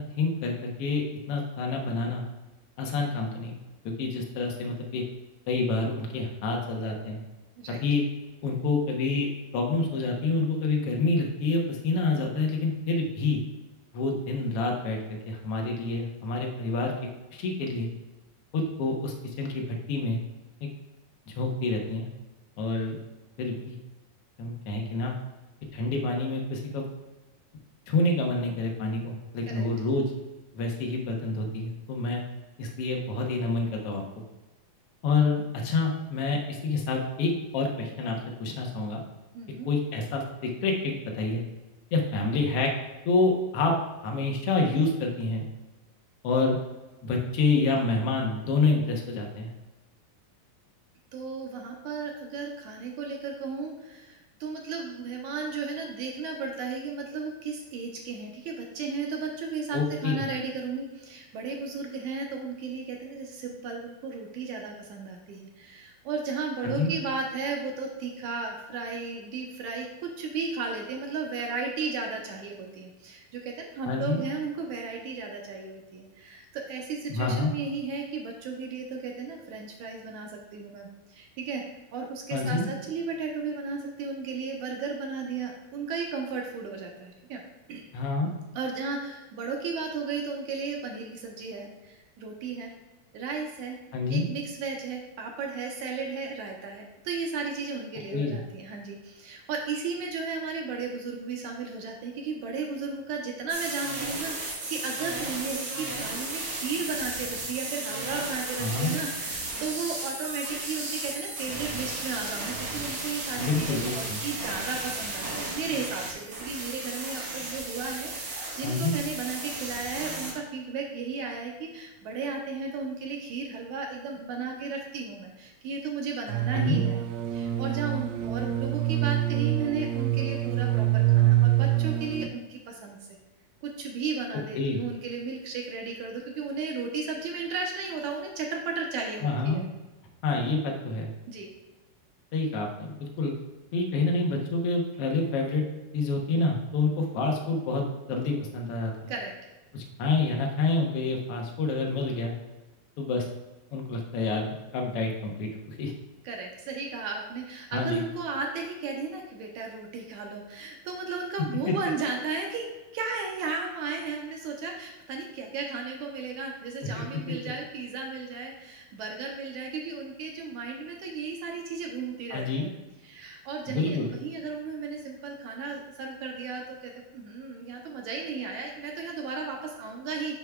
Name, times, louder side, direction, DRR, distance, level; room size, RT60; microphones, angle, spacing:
voice 1, 0.0-2.2 2.8-3.6 3.8-5.0 5.5-7.2 7.7-8.0 8.4-13.4 13.9-16.9 17.3-17.9 18.5-20.2 21.3-22.1 22.6-23.0 23.4-23.8 24.4-25.2 25.7-26.8 27.9-30.1 30.5-32.2 32.6-34.0 35.0-39.0 39.7-41.4 41.9-42.7 43.0-43.7 44.0-45.4 46.2-46.6 47.0-49.5 59.7-60.2 66.6-66.9 73.9-74.2 77.1-77.5 82.3-82.7 87.9-88.3 93.9-94.3 98.1-98.4 108.6-108.9 113.3-114.2 118.6-119.0 126.5-126.8 134.5-134.8 139.2-139.6 140.2-141.1 142.3-143.3 143.7-145.6 145.9-148.9 149.7-152.3 153.0-153.3 153.7-155.9 157.7-158.0 161.7-161.8 166.8-167.0 172.3-172.7 173.7-174.1, left 3 dB, 85° left, 1 dB, 1.3 m, -28 dB
voice 2, 39.3-39.7 51.1-81.7 81.9-87.4 87.7-87.8 88.6-92.7 93.1-93.8 94.1-127.0 127.3-133.0 133.6-139.6 141.3-141.5 149.1-149.3 156.2-162.7 162.9-172.7 173.0-180.3, right 4 dB, 70° right, 1 dB, 1.9 m, -35 dB
sound 1, 103.5-120.3, right 2 dB, 50° right, 2.0 m, -35 dB
sound 2, 126.3-132.3, right 14 dB, 85° right, 1.8 m, -25 dB
9.4 x 7.0 x 2.3 m, 1.1 s
omnidirectional pair, 4.2 m